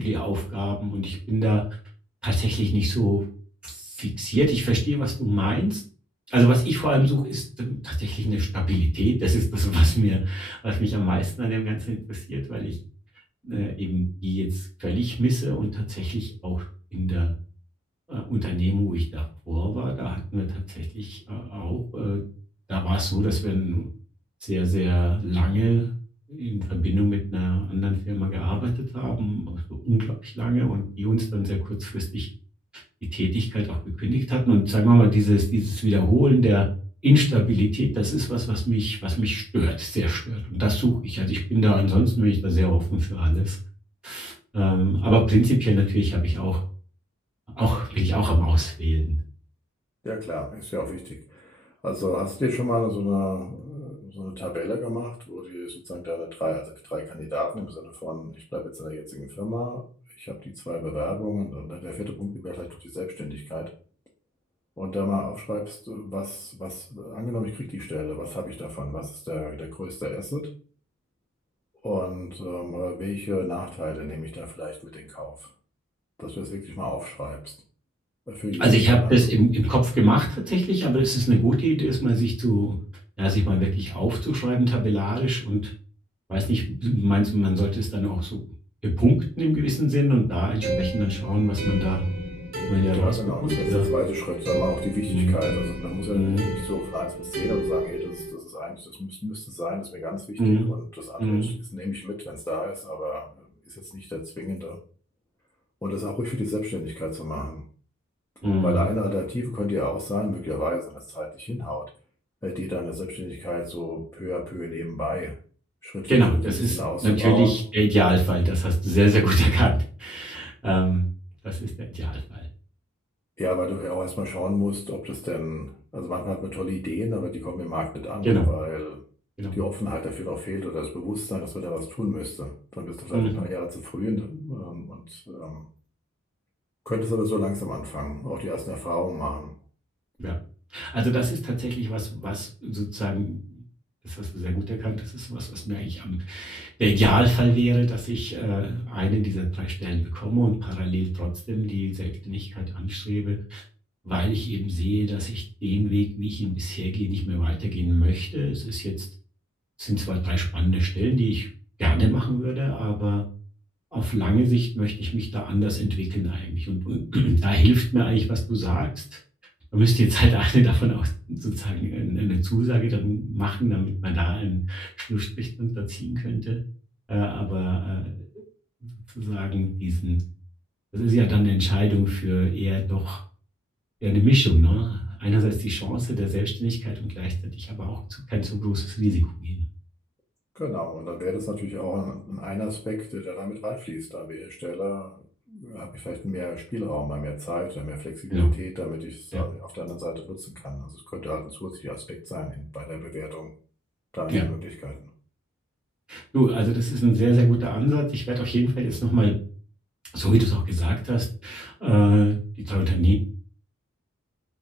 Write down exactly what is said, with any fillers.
die Aufgaben und ich bin da tatsächlich nicht so fixiert. Ich verstehe, was du meinst. Also was ich vor allem suche, ist tatsächlich eine Stabilität. Das ist das, was mir, was mich am meisten an dem Ganzen interessiert, weil ich äh, eben die jetzt völlig misse und tatsächlich auch in der äh, Unternehmung, wo ich davor war, da hatten wir tatsächlich äh, auch, äh, da war es so, dass wir sehr, sehr lange in Verbindung mit einer anderen Firma gearbeitet haben, also unglaublich lange, und die uns dann sehr kurzfristig die Tätigkeit auch gekündigt hatten. Und sagen wir mal, dieses, dieses Wiederholen der Instabilität, das ist was, was mich, was mich stört, sehr stört. Und das suche ich. Also ich bin da, ansonsten bin ich da sehr offen für alles. Ähm, aber prinzipiell natürlich habe ich auch, auch, bin ich auch am Auswählen. Ja klar, ist ja auch wichtig. Also hast du dir schon mal so eine, so eine Tabelle gemacht, wo du sozusagen deine drei, also drei Kandidaten im Sinne von, ich bleibe jetzt in der jetzigen Firma, ich habe die zwei Bewerbungen und dann der vierte Punkt wäre vielleicht die Selbstständigkeit. Und da mal aufschreibst, was, was angenommen, ich kriege die Stelle, was habe ich davon, was ist der, der größte Asset und ähm, welche Nachteile nehme ich da vielleicht mit in Kauf, dass du das wirklich mal aufschreibst. Also ich habe das im, im Kopf gemacht tatsächlich, aber es ist eine gute Idee, ist mal sich zu, ja, sich mal wirklich aufzuschreiben, tabellarisch, und weiß nicht, meinst du, man sollte es dann auch so bepunkten im gewissen Sinn und da entsprechend dann schauen, was man da man ja, ja genau, das ist der zweite Schritt, sagen wir auch die Wichtigkeit. Also man muss ja nicht so von eins bis zehn und sagen, hey, das, das ist eins, das müsste, müsste sein, das ist mir ganz wichtig, mhm. und das andere mhm. das nehme ich mit, wenn es da ist, aber ist jetzt nicht der zwingende. Und das auch ruhig für die Selbstständigkeit zu machen. Mhm. Weil eine Alternative könnte ja auch sein, möglicherweise, wenn es zeitlich hinhaut, die deine Selbstständigkeit so peu à peu nebenbei Schritt Genau, das ist natürlich der Idealfall, das hast du sehr, sehr gut erkannt. Ähm, das ist der Idealfall. Ja, weil du ja auch erstmal schauen musst, ob das denn, also manchmal hat man tolle Ideen, aber die kommen im Markt nicht an, genau. weil genau. die Offenheit dafür noch fehlt oder das Bewusstsein, dass man da was tun müsste. Dann bist du vielleicht mhm. ein paar Jahre zu früh und, ähm, und ähm, könntest aber so langsam anfangen, auch die ersten Erfahrungen machen. Ja, also das ist tatsächlich was, was sozusagen, das hast du sehr gut erkannt, das ist was, was mir eigentlich am, der Idealfall wäre, dass ich äh, eine dieser drei Stellen bekomme und parallel trotzdem die Selbstständigkeit anstrebe, weil ich eben sehe, dass ich den Weg, wie ich ihn bisher gehe, nicht mehr weitergehen möchte. Es ist jetzt, es sind zwar drei spannende Stellen, die ich gerne machen würde, aber auf lange Sicht möchte ich mich da anders entwickeln eigentlich. Und, und da hilft mir eigentlich, was du sagst. Man müsste jetzt halt eine davon auch sozusagen eine Zusage dann machen, damit man da einen Schlussstrich drunter ziehen könnte. Äh, aber äh, sozusagen diesen, das ist ja dann eine Entscheidung für eher doch eher eine Mischung. Ne? Einerseits die Chance der Selbstständigkeit und gleichzeitig aber auch kein so großes Risiko gehen. Genau, und dann wäre das natürlich auch ein, ein Aspekt, der damit reinfließt. An welcher Stelle habe ich vielleicht mehr Spielraum, mehr Zeit, mehr Flexibilität, ja. damit ich es ja. auf der anderen Seite nutzen kann. Also es könnte halt ein zusätzlicher Aspekt sein bei der Bewertung deiner ja. Möglichkeiten. Du, also das ist ein sehr, sehr guter Ansatz. Ich werde auf jeden Fall jetzt nochmal, so wie du es auch gesagt hast, äh, die drei Unternehmen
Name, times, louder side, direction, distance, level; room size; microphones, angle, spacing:
voice 1, 0.0-1.6 2.2-3.3 3.6-5.8 6.3-12.8 13.4-16.6 16.9-17.3 18.1-22.2 22.7-23.9 24.5-25.9 26.3-32.3 33.1-36.6 37.0-43.6 44.0-46.6 47.6-49.2 78.6-82.7 83.2-85.7 86.3-88.4 88.8-92.0 92.7-93.8 95.1-95.4 96.1-96.5 100.4-100.7 101.2-101.5 108.4-108.9 116.1-121.0 121.4-122.4 128.2-128.5 129.4-129.5 133.1-133.4 140.2-140.3 140.7-143.4 144.0-153.6 154.0-159.0 159.8-161.5 161.8-163.2 163.9-169.2 169.7-176.6 177.1-178.1 179.1-180.2 180.9-183.2 184.0-188.0 188.3-189.5 198.3-198.5 199.3-199.4 204.3-204.4 206.1-209.3 210.1-212.4 212.6-213.1, right 1 dB, 5° right, 1.0 m, -23 dB
voice 2, 50.0-59.8 60.2-63.7 64.8-70.5 71.8-75.5 76.2-77.6 78.3-79.3 92.9-104.8 105.8-107.6 108.6-111.9 112.4-115.3 115.8-117.6 123.4-129.0 129.5-135.7 136.9-139.6 190.6-195.2 195.5-203.5 204.1-205.1, left 1 dB, 10° left, 0.3 m, -31 dB
sound 1, 90.6-98.3, right 1 dB, 45° right, 0.6 m, -31 dB
2.7 x 2.2 x 2.4 m
head